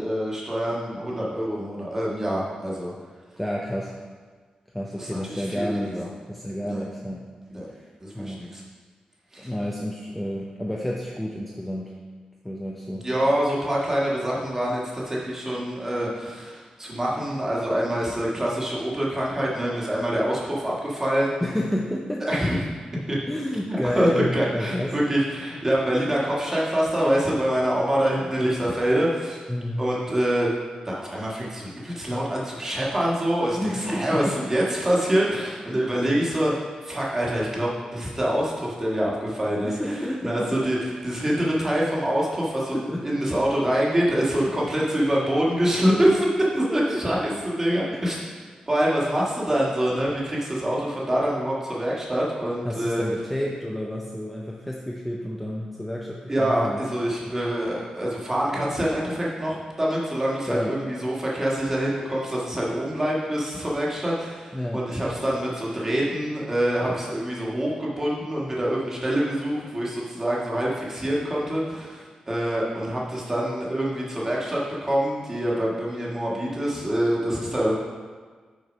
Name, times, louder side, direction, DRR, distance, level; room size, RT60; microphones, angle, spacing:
voice 1, 0.0-2.9 5.0-6.1 6.6-6.8 7.5-7.7 8.0-8.6 9.3-9.5 12.9-21.3 22.2-22.6 23.1-23.2 23.6-29.4 29.8-30.5 30.8-40.0 40.2-42.7 43.0-46.5 46.7-48.2 48.7-53.0 56.3-77.7, equal, 20° right, -5 dB, 1.5 m, -25 dB
voice 2, 3.4-4.0 4.7-7.2 7.7-8.5 9.4-11.9 12.4-13.1 21.4-22.3 23.3-25.0 29.5-29.9 33.5-34.4 35.7-35.8 39.6-40.6 42.7-43.1 46.7-47.0 52.6-56.8 57.2-57.3 60.5-60.8 64.5-64.8, left 1 dB, 5° left, -3 dB, 0.5 m, -30 dB
6.4 x 4.5 x 5.2 m, 1.5 s
wide cardioid pair, 150°, 2 cm